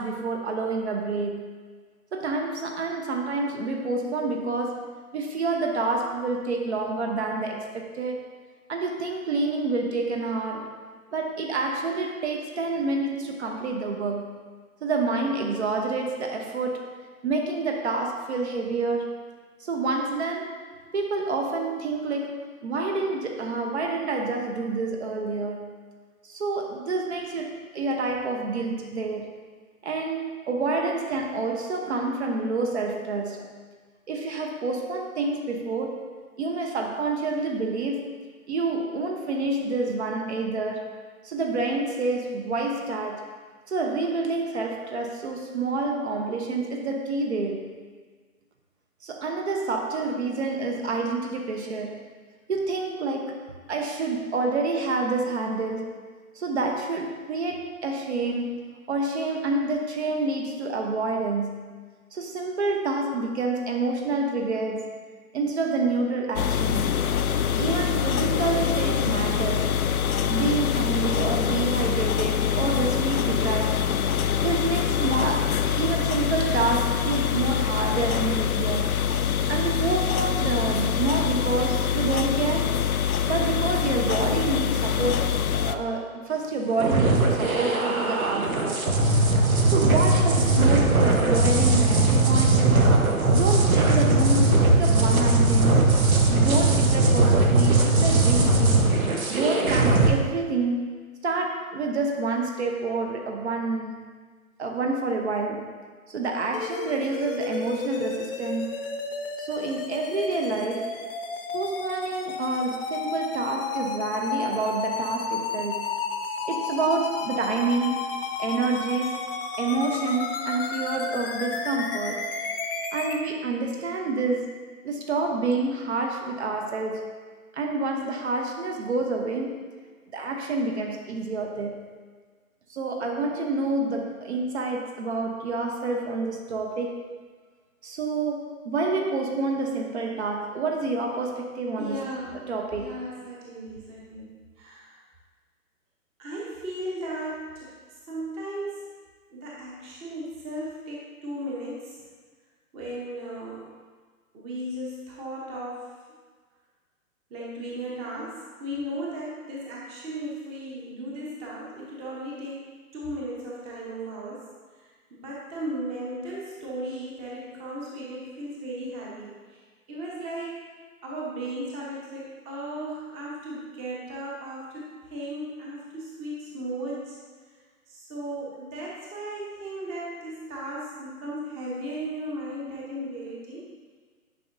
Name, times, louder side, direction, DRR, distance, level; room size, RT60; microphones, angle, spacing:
voice 1, 0.0-1.5 2.1-8.3 8.7-10.8 11.1-14.5 14.8-16.9 17.2-19.2 19.6-20.6 20.9-25.8 26.2-29.3 29.8-33.6 34.1-36.1 36.4-38.2 38.5-40.9 41.2-43.3 43.7-47.8 49.0-52.1 52.5-56.0 56.3-61.8 62.1-65.0 65.3-67.1 67.5-69.8 70.3-73.8 74.4-79.1 79.5-82.8 83.3-88.8 89.6-92.9 93.3-95.8 96.2-98.9 99.3-100.9 101.2-104.1 104.6-105.8 106.1-108.7 109.4-111.0 111.5-116.0 116.4-118.1 118.4-119.3 119.6-122.3 122.9-124.5 124.8-127.1 127.5-129.7 130.1-131.9 132.7-137.0 137.8-142.1 142.5-142.9, right 3 dB, 50° right, 2 dB, 1.0 m, -28 dB
sound 1, 66.4-85.8, left 8 dB, 80° left, 0.5 m, -25 dB
sound 2, 86.8-100.1, right 2 dB, 75° right, 1.1 m, -19 dB
sound 3, 106.5-123.1, left 4 dB, 40° left, 0.7 m, -32 dB
voice 2, 141.8-144.2 144.6-145.0 146.2-147.7 148.1-148.9 149.3-151.9 152.7-153.7 154.3-155.9 157.3-164.4 164.8-169.6 169.9-170.7 171.0-177.2 177.9-183.7, right 1 dB, 15° right, -4 dB, 0.9 m, -36 dB
10.0 x 5.5 x 2.6 m, 1.5 s
figure-of-eight pair, 130°, 42 cm